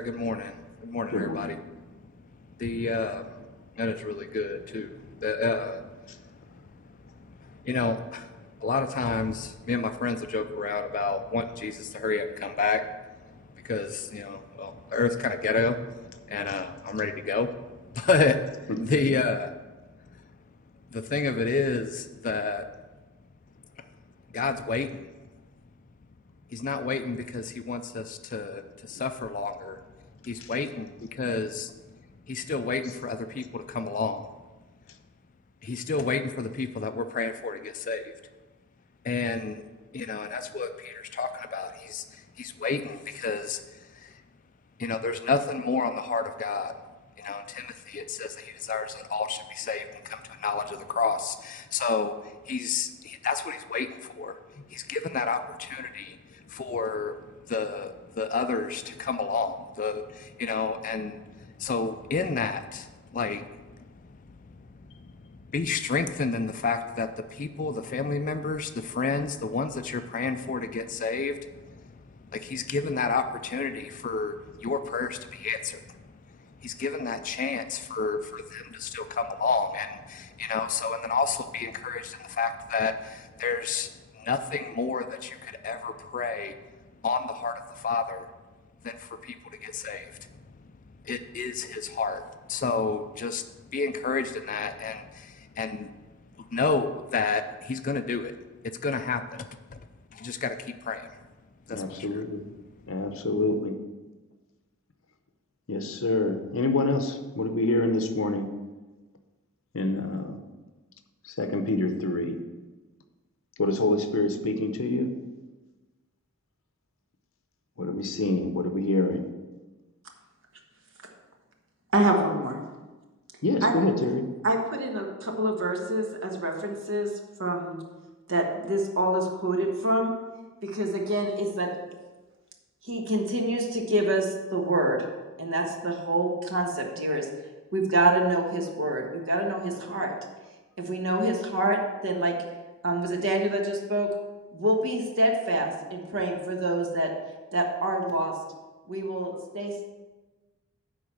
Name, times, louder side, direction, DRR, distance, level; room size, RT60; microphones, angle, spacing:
voice 1, 0.0-1.5 1.9-2.1 2.5-19.5 20.1-20.2 20.9-22.7 24.3-25.1 26.5-29.9 30.2-31.7 32.3-34.3 35.6-38.1 39.0-39.6 39.9-44.1 44.8-46.7 47.2-57.2 57.5-64.2 64.6-83.9 84.1-86.5 87.0-88.3 88.8-90.3 91.0-92.2 92.5-95.9 96.5-98.4 98.8-99.8 100.1-101.2 101.7-102.2, left 4 dB, 35° left, 10 dB, 0.4 m, -30 dB
voice 2, 1.1-1.5 16.5-16.6 18.7-18.8 30.4-30.5 32.8-32.9 101.7-102.4 102.9-103.8 105.7-108.5 109.7-110.4 111.2-112.4 113.6-115.1 117.8-119.3 123.4-124.3, left 2 dB, 65° left, 8 dB, 0.8 m, -27 dB
voice 3, 121.9-122.6 123.6-123.7 124.4-127.1 127.4-127.8 128.3-130.1 130.6-131.7 132.9-135.0 135.4-137.3 137.7-140.1 140.8-142.3 142.8-144.1 144.5-147.1 147.5-148.3 148.9-149.8, right 1 dB, 65° right, 2 dB, 1.4 m, -26 dB
10.0 x 3.9 x 7.2 m, 1.2 s
head